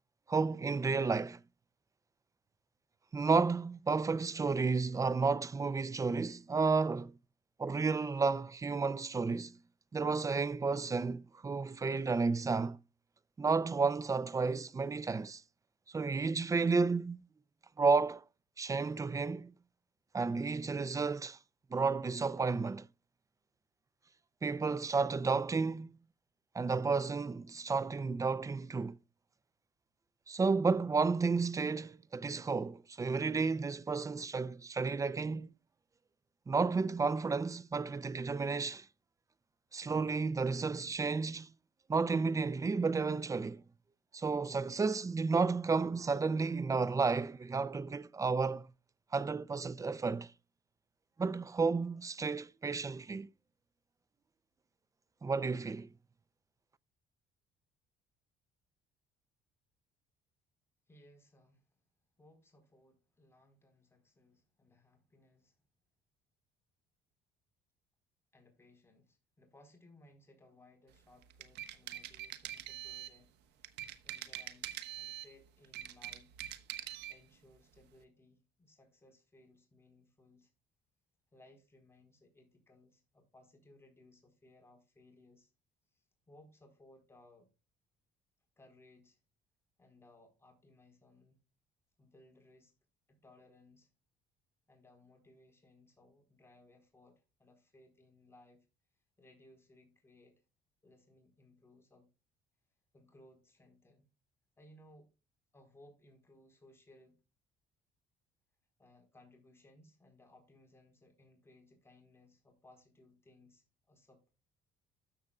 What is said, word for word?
hope in real life. Not perfect stories or not movie stories, or real uh, human stories. There was a young person who failed an exam, not once or twice, many times. So each failure brought shame to him, and each result brought disappointment. People started doubting, and the person starting doubting too. So, but one thing stayed, that is hope. So every day this person stu- studied again, not with confidence but with determination. Slowly the results changed, not immediately but eventually. So success did not come suddenly in our life. We have to give our one hundred percent effort. But hope stayed patiently. What do you feel? Yes, uh, hope support long-term success and happiness and patience. The positive mindset avoid the shortcuts and motivation is a burden, endurance and faith in life ensure stability. Success feels meaningful. Life remains ethical. A positive reduce of fear of failures. Hope support uh, courage and uh, optimism, build risk tolerance and uh, motivation so drive effort and a faith in life reduce regret listening improves of growth strengthen and you know a hope improves social uh, contributions and the optimism so encourage kindness or positive things or sup-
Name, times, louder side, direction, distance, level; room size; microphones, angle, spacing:
voice 1, 0.3-1.4 3.1-7.1 7.6-9.6 9.9-12.8 13.4-15.4 15.9-17.2 17.8-18.2 18.6-19.5 20.1-21.4 21.7-22.9 24.4-26.0 26.5-29.0 30.3-35.5 36.5-38.9 39.7-41.5 41.9-43.6 44.1-48.7 49.1-50.3 51.2-53.3 55.2-55.9, right 4 dB, 20° right, 0.5 m, -32 dB
voice 2, 60.9-61.6 62.2-65.6 68.3-76.4 77.1-80.5 81.3-85.5 85.9-87.5 88.6-89.2 89.8-91.4 92.0-92.7 93.1-93.9 94.7-98.6 99.2-100.4 100.8-102.1 102.9-104.1 104.6-105.1 105.5-107.2 108.8-114.3, left 1 dB, 15° left, 4.5 m, -63 dB
sound 1, 71.2-73.2 73.6-75.3 75.6-77.2, right 13 dB, 80° right, 1.2 m, -44 dB
13.5 x 7.0 x 2.4 m
cardioid pair, 110°, 17 cm